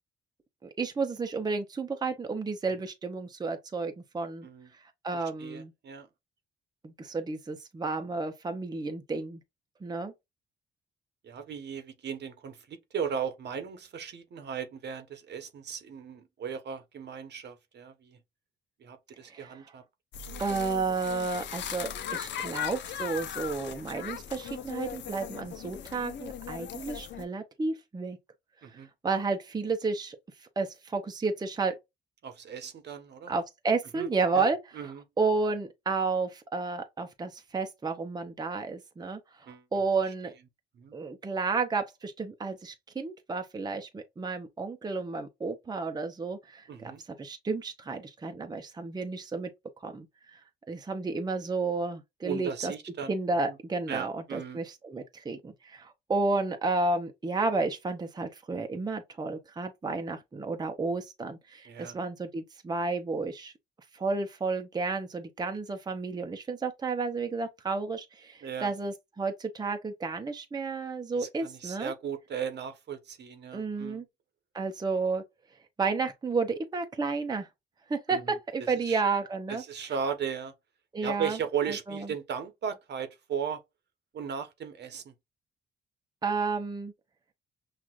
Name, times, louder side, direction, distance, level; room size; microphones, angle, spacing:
voice 1, 0.6-4.5 5.0-5.7 6.8-9.4 9.8-10.1 19.3-19.7 20.4-28.2 28.7-30.2 30.6-31.8 33.3-34.9 35.2-39.2 39.7-40.3 40.9-46.9 47.2-49.5 49.8-50.1 50.3-50.4 50.7-52.7 53.1-63.5 63.9-71.9 73.5-74.0 74.5-75.2 75.8-77.5 77.9-79.6 80.9-81.4 81.7-82.1 86.2-86.9, right 4 dB, 20° right, 0.7 m, -32 dB
voice 2, 5.1-6.1 11.2-18.2 18.8-19.8 28.6-28.9 32.2-33.3 33.9-34.1 34.3-34.5 34.7-35.0 39.5-39.6 40.7-40.9 46.7-47.0 52.2-53.1 53.5-53.6 53.9-54.6 61.7-62.0 68.4-68.7 71.1-74.0 78.1-78.3 78.6-79.0 79.5-80.5 81.0-83.6 84.1-85.1, right 7 dB, 60° right, 0.9 m, -36 dB
sound 1, 20.1-27.2, left 9 dB, 65° left, 0.6 m, -38 dB
6.1 x 2.4 x 2.4 m
cardioid pair, 90°, 20 cm